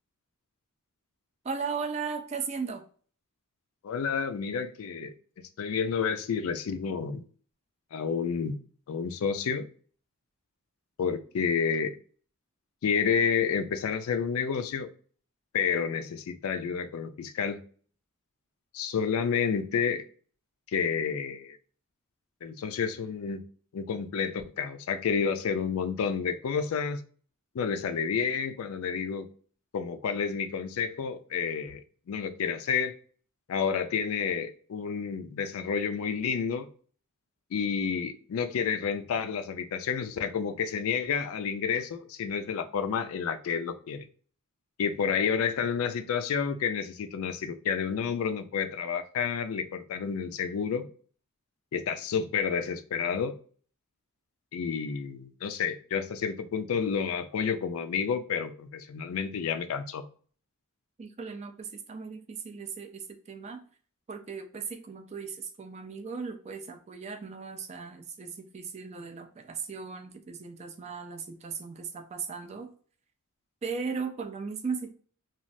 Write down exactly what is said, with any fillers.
Hola, hola, ¿qué haciendo? Hola, mira que estoy viendo a ver si recibo a un, a un socio porque quiere empezar a hacer un negocio, pero necesita ayuda con lo fiscal. Solamente que el socio es un, un completo caos. Ha querido hacer un montón de cosas, no le sale bien. Cuando le digo como cuál es mi consejo, eh, no lo quiere hacer. Ahora tiene un desarrollo muy lindo y no quiere rentar las habitaciones, o sea, como que se niega al ingreso si no es de la forma en la que él lo quiere. Y por ahí ahora está en una situación que necesita una cirugía de un hombro, no puede trabajar, le cortaron el seguro y está súper desesperado. Y no sé, yo hasta cierto punto lo apoyo como amigo, pero profesionalmente ya me cansó. Híjole, no, pues sí está muy difícil ese, ese tema, porque pues sí, como tú dices, como amigo lo puedes apoyar, ¿no? O sea, es, es difícil lo de la operación, que te sientas mal, la situación que está pasando, pero por lo mismo, sí.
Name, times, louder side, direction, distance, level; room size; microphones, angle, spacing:
voice 1, 1.4-2.8 61.0-63.6 64.1-72.7 73.6-74.9, right 5 dB, 30° right, 0.3 m, -37 dB
voice 2, 3.8-5.1 5.6-7.2 7.9-8.6 8.9-9.7 11.0-12.0 12.8-14.9 15.5-17.6 18.7-20.0 20.7-21.6 22.4-23.4 23.7-27.0 27.5-29.3 29.7-31.8 32.1-32.9 33.5-36.7 37.5-44.1 44.8-50.9 51.7-53.3 54.5-60.0, left 6 dB, 70° left, 0.3 m, -30 dB
3.1 x 2.3 x 2.5 m
head